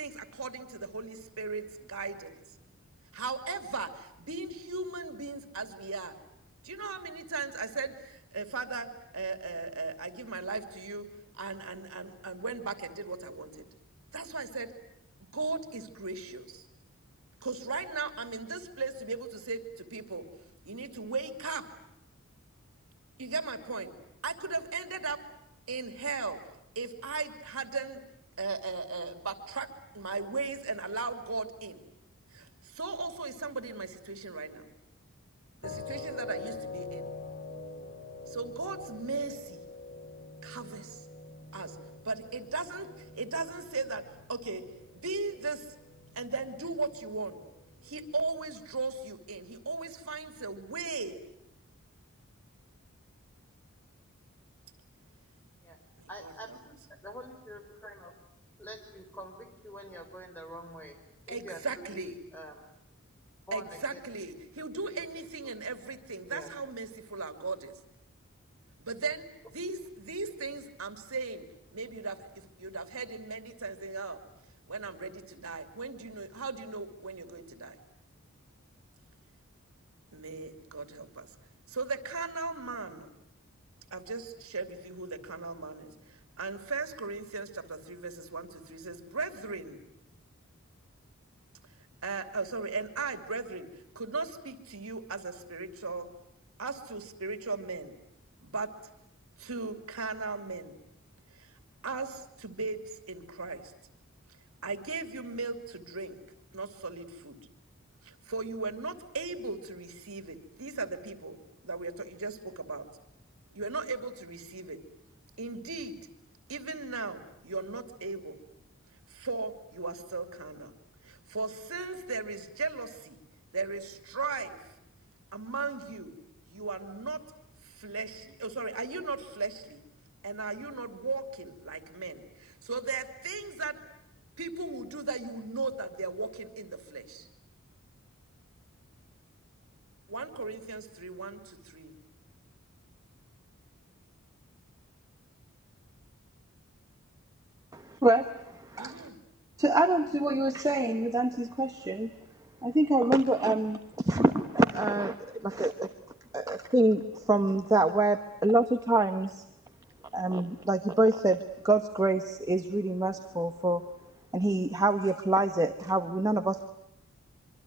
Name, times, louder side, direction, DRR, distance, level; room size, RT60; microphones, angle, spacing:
voice 1, 0.0-2.4 3.1-6.2 6.6-8.9 9.1-11.1 11.3-13.6 14.1-14.7 15.3-16.6 17.4-20.3 20.6-21.7 23.2-23.9 24.2-25.2 25.7-26.4 26.8-28.0 28.4-29.7 29.9-31.8 32.3-34.7 35.6-37.1 38.3-39.6 40.4-41.0 41.5-41.8 42.0-44.0 44.3-44.6 44.9-45.7 46.1-47.4 47.8-51.2 56.0-56.6 61.3-62.1 63.5-67.7 68.8-71.5 71.7-74.2 74.7-77.8 80.1-81.3 81.7-83.1 83.9-89.8 92.0-93.7 93.9-96.1 96.6-97.9 98.4-98.7 99.4-100.7 101.3-101.5 101.8-103.7 104.6-106.2 106.5-107.4 108.0-111.4 111.6-112.9 113.5-114.8 115.4-116.0 116.5-118.4 119.1-120.7 121.0-123.2 123.5-124.6 125.3-126.2 126.5-127.2 127.6-129.8 130.2-133.8 134.4-137.3 140.1-141.9 148.8-149.2, right 4 dB, 85° right, 8 dB, 2.8 m, -37 dB
sound 1, 35.6-48.6, left 3 dB, 50° left, 1.5 m, -46 dB
voice 2, 56.1-56.8 57.0-58.1 58.6-61.0 61.3-62.7 63.5-64.1 64.6-65.0 65.4-65.5 66.3-66.5, equal, 10° left, 5 dB, 5.0 m, -46 dB
voice 3, 147.7-149.1 149.6-152.1 152.6-155.9 156.3-159.4 160.1-161.4 161.6-163.8 164.3-166.7, right 2 dB, 15° right, 7 dB, 1.1 m, -26 dB
25.5 x 25.0 x 9.4 m, 0.81 s
head